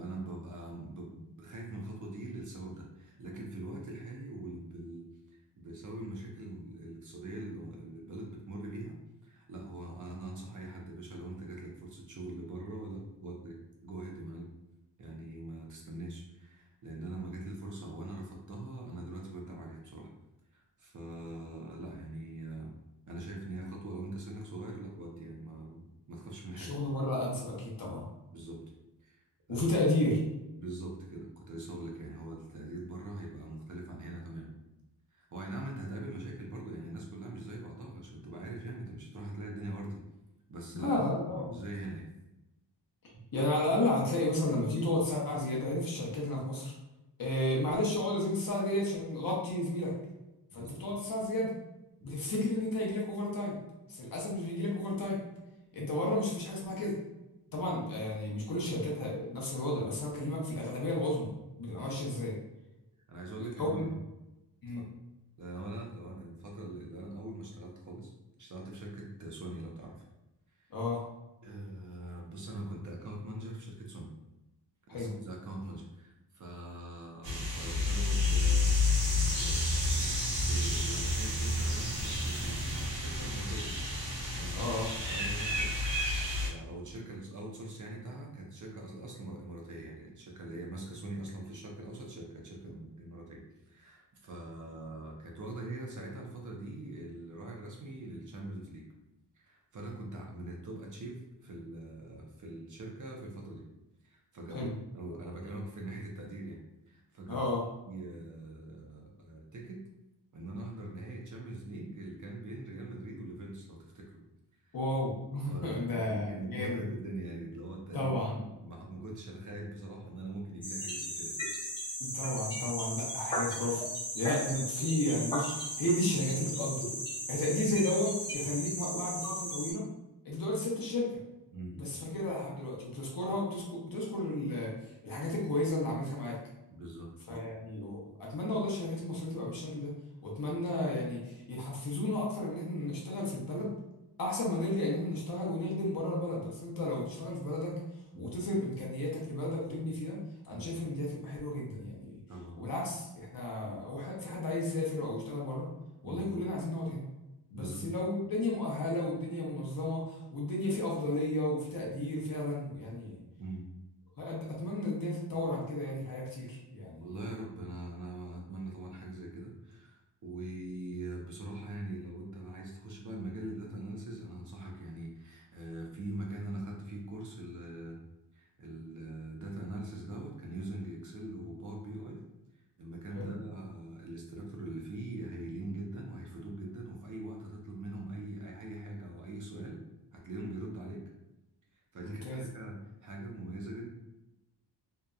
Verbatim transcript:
أنا بابقى ب خايف من الخطوة دي للسبب ده، لكن في الوقت الحالي وبال بال بسبب المشاكل الاقتصادية اللي اللي البلد بتمُر بيها، لأ هو أنا أنصح أي حد يا باشا لو أنت جات لك فرصة شغل برّه لأ ودّي go ahead يا معلم، يعني ما تستناش، لإن أنا لمّا جات لي الفرصة وأنا رفضتها أنا دلوقتي بندم عليها بصراحة. فلأ يعني آه، أنا شايف إن هي خطوة لو أنت سِنّك صغير لأ ودّي يعني ما ما تخافش من حاجة. الشغل بره انسب اكيد طبعا. بالضبط. وفي آآ تقدير. بالضبط كده، كنت لسه هاقول لك يعني هو التقدير برّه هيبقى مختلف عن هنا تمامًا. هو أي نعم أنت هتقابل مشاكل برضه، يعني الناس كلّها مش زي بعضها عشان تبقى عارف يعني، أنت مش هتروح هتلاقي الدنيا وردي، بس لا لأ، لا طبعا. مش زي هنا يعني. يعني على الاقل هتلاقي مثلا لما تيجي تقعد ساعه زياده هنا في الشركات هنا في مصر، آه معلش اقعد ازيد الساعه ديت عشان غطي زميلك، فانت بتقعد الساعه زياده بتفتكر ان انت هيجي لك اوفر تايم، بس للاسف مش بيجي لك اوفر تايم. انت بره مش فيش حاجه اسمها كده. طبعا آه، يعني مش كل الشركات ه- نفس الوضع، بس انا بكلمك في الاغلبيه العظمى بتبقى ماشيه ازاي. أنا عايز أقول لك هو إن مم. اتفضل. لو أنا لو أنا الفترة اللي اللي أنا أول ما اشتغلت خالص، اشتغلت في شركة سوني لو تعرفها. اه آآ بُص أنا كنت account manager في شركة سوني، حلو. sales account manager. ف فأنا كنت آآ ال الsales center ده ماشي، شركة إماراتية. اه كان هي آآ أو الشركة الoutsource يعني بتاعها كانت شركة أصل أصلًا إماراتية، يعني الشركة اللي هي ماسكة سوني أصلًا في الشرق الأوسط شركة كانت شركة إم إماراتية. فكانت واخدة هي ساعتها الفترة دي الراعي الرسمي للChampions League. فأنا كنت ع من الtop achieve في ال في الشركة في الفترة دي. فجابوا حلو. لي أنا باكلمك في ناحية التقدير يعني، فجابوا اه لي آآ آآ ticket إن أنا أحضر نهائي الChampions League اللي كان بين ريال مدريد واليوفنتوس لو تفتكروا. واو. ده فدي كانت جامدة جامد. جدًا يعني، اللي هو التقدير طبعا. ما ما كنتش أتخيل بصراحة إن أنا ممكن ييجي لي حاجة زي كده يعني. طبعا طبعا، لا حاجه خرافه. لا ده في يعني بص، هي دي الشركات اللي بتقدر. يعني تقدير زي دوت يخليك م- بعد فتره طويله انت دلوقتي سبت الشركه إمم. بس فاكرها لحد دلوقتي وبتذكرها وبتذكر بتذكر ال- الحاجات الكويسه اللي عملتها معاك. بالضبط، بالضبط. فيعني اتمنى والله الشركات المصريه تبقى بالشكل ده، واتمنى يعني يحفزونا اكتر ان احنا نشتغل في البلد احسن ما نلجأ ان احنا نشتغل ونخدم بره البلد. بس انت لو تشتغل في بلدك إمم. وتظهر بامكانياتك لبلدك وتبني فيها، انا إمم. شايف ان دي هتبقى حلوه جدا يعني. طبعًا. وبالعكس احنا هو ح- في حد عايز يسافر او يشتغل بره؟ والله إمم. كلنا عايزين نقعد هنا، بس بالضبط. لو الدنيا مؤهله والدنيا منظمه والدنيا في افضليه وفي تقدير فعلا يعني. إمم. أت- اتمنى الدنيا تتطور عن كده يعني في الحياه كتير يعني. والله يا رب، أنا أنا أتمنى طبعًا حاجة زي كده. وبصراحة يعني لو انت عايز تخش بقى المجال الداتا اناليسيز انا انصحك يعني آه، في مكان انا خدت فيه الكورس الداتا اناليسيز دوت كان يوزنج اكسل وباور بي اي. المكان ده حلو. آه، الاستراكتور اللي فيه هايلين جدا وهيفيدوك جدا، وفي اي وقت هتطلب منهم اي اي اي حاجة او اي سؤال هتلاقيهم بيرد عليك. فدي كانت ممتاز. حاجة حاجة مميزة جدا.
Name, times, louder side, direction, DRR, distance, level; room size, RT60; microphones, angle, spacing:
voice 1, 0.0-5.1 5.6-9.0 9.2-14.5 15.0-20.1 20.5-22.7 23.1-26.7 28.3-28.6 29.0-29.2 29.5-29.7 30.5-34.5 35.1-40.0 40.5-41.0 41.3-42.1 43.1-43.3 50.5-50.8 52.0-52.3 57.5-57.7 61.6-61.9 63.1-64.0 64.7-64.9 65.4-68.1 68.4-70.0 70.6-70.8 71.4-74.1 74.9-78.7 79.3-80.1 80.4-83.8 84.1-84.7 85.1-85.7 86.4-98.8 99.4-103.7 104.0-106.6 106.9-107.5 107.9-109.8 110.3-114.2 114.6-114.7 115.4-118.2 118.6-121.4 131.5-131.9 136.7-137.5 148.1-148.4 150.5-150.7 152.3-152.6 156.0-156.3 157.5-157.9 163.4-163.7 167.0-178.0 178.3-182.2 182.8-189.8 190.1-191.0 191.9-193.9, right 2 dB, 45° right, -1 dB, 0.5 m, -43 dB
voice 2, 26.6-28.0 29.5-30.2 40.7-41.6 43.3-46.7 47.2-49.9 50.5-51.5 52.0-53.6 53.9-55.2 55.7-57.0 57.5-61.3 61.6-62.3 63.4-63.8 64.6-64.8 70.7-71.0 74.9-75.1 84.5-84.9 104.5-104.7 107.3-107.6 114.7-116.9 117.9-118.4 122.0-123.8 124.1-126.9 127.3-129.8 130.2-131.2 131.8-134.7 135.0-136.4 137.3-139.9 140.2-143.7 144.2-147.8 148.2-150.2 150.4-152.2 152.6-155.7 156.0-157.0 157.5-163.2 164.2-167.1 183.2-183.3 192.2-192.4, left 1 dB, 50° left, -2 dB, 0.7 m, -33 dB
sound 1, 77.2-86.5, left 2 dB, 75° right, 1.0 m, -30 dB
sound 2, 120.6-129.7, equal, 10° left, 0.4 m, -37 dB
2.7 x 2.1 x 2.3 m, 0.95 s
wide cardioid pair, 155°, 44 cm